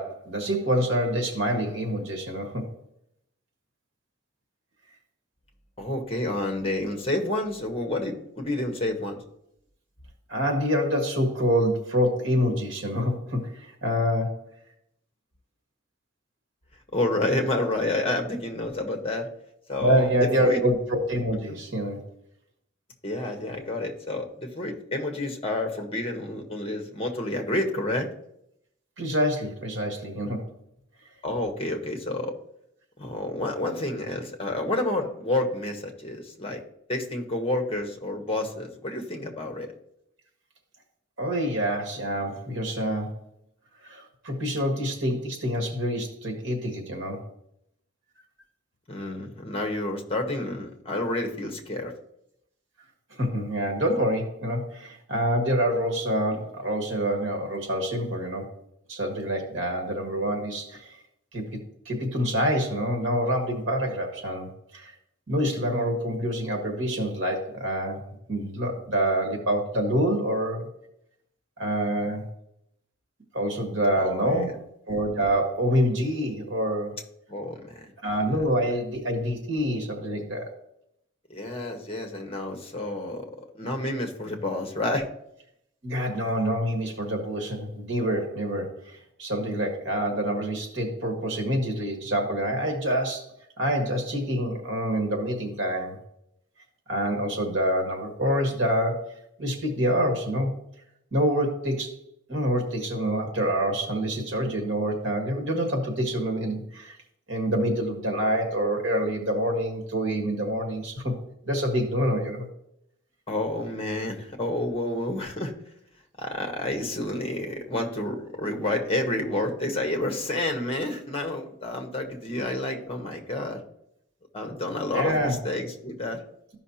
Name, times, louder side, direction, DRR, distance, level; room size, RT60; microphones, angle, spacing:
voice 1, 0.0-2.6 10.3-14.4 19.8-22.0 29.0-30.5 41.2-43.2 43.8-47.3 53.1-58.5 58.9-61.0 61.3-61.6 61.9-64.9 65.3-68.0 68.3-70.7 71.6-72.2 73.3-77.0 78.0-80.5 85.8-93.3 93.6-96.0 96.9-99.1 99.4-100.5 101.1-102.0 102.3-107.0 107.3-111.1 111.5-112.5 124.9-125.3, equal, 70° right, 2 dB, 1.8 m, -26 dB
voice 2, 5.8-9.2 16.9-19.3 19.7-20.1 20.4-20.6 21.5-21.6 23.0-28.1 31.2-32.3 33.0-36.6 36.9-39.7 48.9-51.9 74.0-74.5 77.3-77.9 81.3-83.3 83.5-85.1 113.3-115.5 116.2-123.6 124.3-126.2, left 1 dB, 30° left, 4 dB, 1.2 m, -29 dB
13.5 x 5.7 x 2.8 m, 0.76 s
head